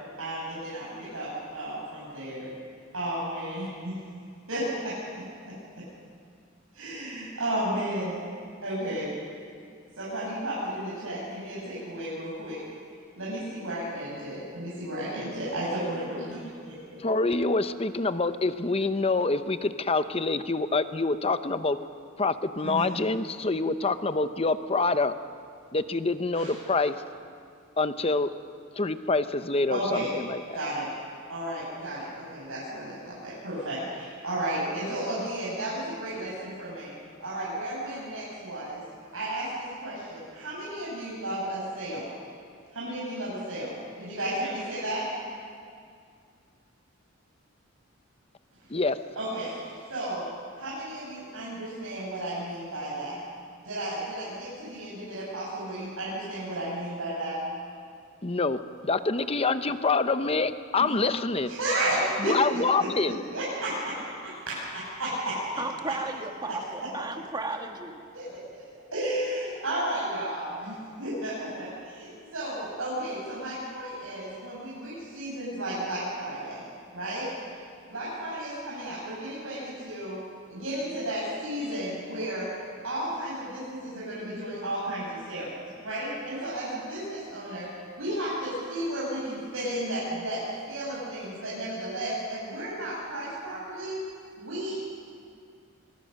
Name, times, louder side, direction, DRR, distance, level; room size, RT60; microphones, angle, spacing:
voice 1, 0.2-2.5 2.9-3.9 4.5-4.9 6.7-8.2 8.6-9.2 10.0-12.6 13.2-17.0 22.7-22.8 26.3-26.6 29.7-30.1 30.5-30.9 31.3-36.9 37.2-38.8 39.1-42.0 42.7-45.0 49.1-50.2 50.5-53.2 53.6-57.4 60.8-60.9 61.5-62.6 63.3-65.4 66.5-66.6 68.1-68.2 68.5-68.6 68.9-76.6 76.9-77.3 77.9-80.2 80.5-82.5 82.8-85.5 85.8-87.7 88.0-90.4 90.7-94.0 94.4-94.8, right 1 dB, 90° right, -8 dB, 6.8 m, -33 dB
voice 2, 17.0-21.8 22.2-25.1 25.7-26.9 27.8-28.3 28.8-30.6 48.7-49.0 58.2-61.5 62.2-63.2, left 3 dB, 30° left, 11 dB, 0.8 m, -26 dB
voice 3, 65.6-68.0, right 3 dB, 20° right, 3 dB, 1.8 m, -34 dB
24.0 x 22.0 x 6.5 m, 2.2 s
head